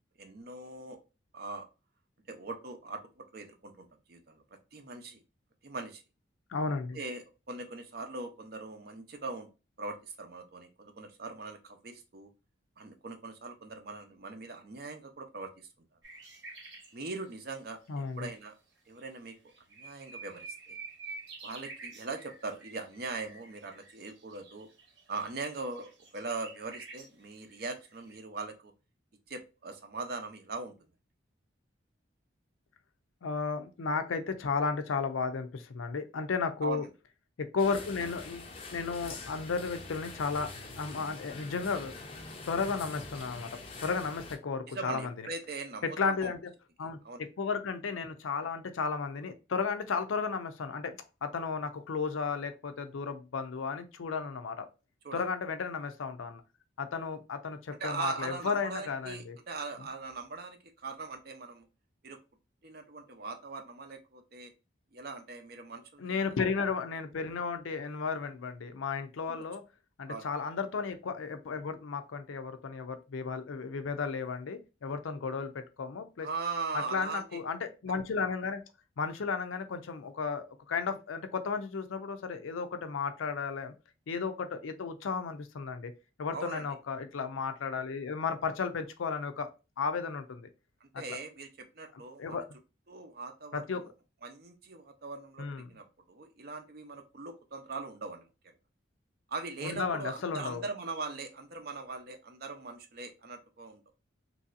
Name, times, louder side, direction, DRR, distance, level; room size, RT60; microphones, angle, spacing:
voice 1, 0.2-1.0 1.3-1.6 2.3-4.4 4.7-5.2 5.6-6.0 6.9-9.5 9.8-12.3 12.8-15.7 16.9-18.5 18.9-19.3 19.7-20.8 21.4-24.7 25.1-28.7 29.3-30.7 36.6-36.9 44.7-46.3 47.0-47.3 55.0-55.3 57.8-61.7 62.0-62.2 62.6-64.5 64.9-66.2 69.2-69.5 70.1-70.3 76.2-77.4 86.3-86.7 90.8-91.5 91.7-92.4 92.9-93.8 94.2-98.5 99.3-103.9, right 3 dB, 50° right, 6 dB, 0.5 m, -41 dB
voice 2, 6.5-7.0 17.9-18.3 33.2-36.8 37.4-40.5 40.8-41.9 42.5-45.3 45.8-46.4 46.8-50.9 51.2-54.7 55.1-56.4 56.8-59.4 66.0-69.6 70.0-76.3 76.9-78.6 79.0-83.7 84.1-85.9 86.2-89.5 89.8-90.5 91.1-91.2 92.2-92.4 93.5-93.8 95.4-95.7 99.6-100.6, left 5 dB, 85° left, 9 dB, 0.5 m, -34 dB
sound 1, 16.0-17.0 18.4-18.5 19.0-19.1 19.3-28.2, right 3 dB, 65° right, 0.9 m, -49 dB
sound 2, 37.6-44.4, left 3 dB, 30° left, 0.5 m, -45 dB
3.1 x 2.7 x 2.4 m, 0.29 s
head